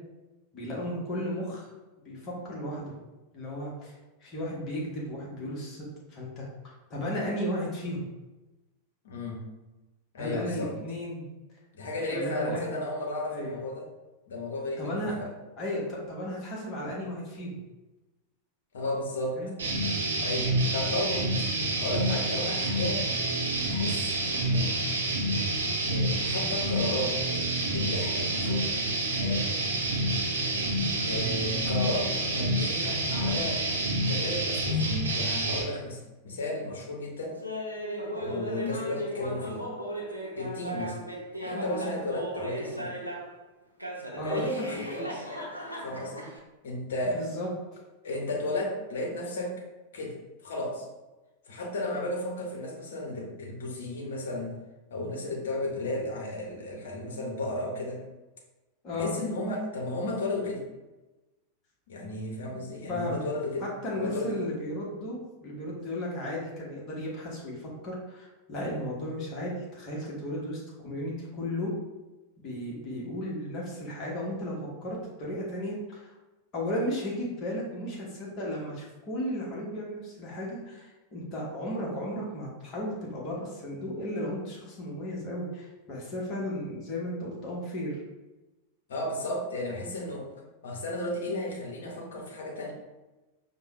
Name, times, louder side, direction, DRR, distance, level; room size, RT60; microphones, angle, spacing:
voice 1, 0.5-1.7 2.0-2.9 3.3-8.1 10.2-11.3 12.1-12.7 13.3-13.6 14.8-15.1 15.6-17.6 19.3-19.5 30.9-31.2 44.1-44.4 47.0-47.5 58.8-59.2 62.9-63.3 63.6-71.7 72.4-76.1 76.5-88.0, equal, 30° left, -4 dB, 1.1 m, -35 dB
voice 2, 9.0-9.5 10.1-10.7 11.7-13.9 14.3-15.3 18.7-19.4 20.2-21.3 21.8-23.1 23.6-24.8 25.9-27.2 27.7-29.6 31.1-33.6 34.1-34.8 35.1-36.0 36.2-37.4 38.1-39.7 40.4-41.0 41.4-42.9 44.2-45.3 45.7-46.3 46.6-47.3 48.0-49.6 49.9-50.2 50.4-50.8 51.5-54.6 54.9-58.0 58.9-60.6 61.9-63.7 63.9-64.5 88.9-90.3 90.6-92.7, left 1 dB, 60° left, -1 dB, 0.9 m, -34 dB
sound 1, 19.6-35.6, right 1 dB, 70° right, 0.7 m, -28 dB
Laughter, 37.4-43.4 43.8-46.4, equal, 90° left, 0.6 m, -36 dB
5.2 x 2.2 x 3.0 m, 1.1 s
figure-of-eight pair, 90°, 0 cm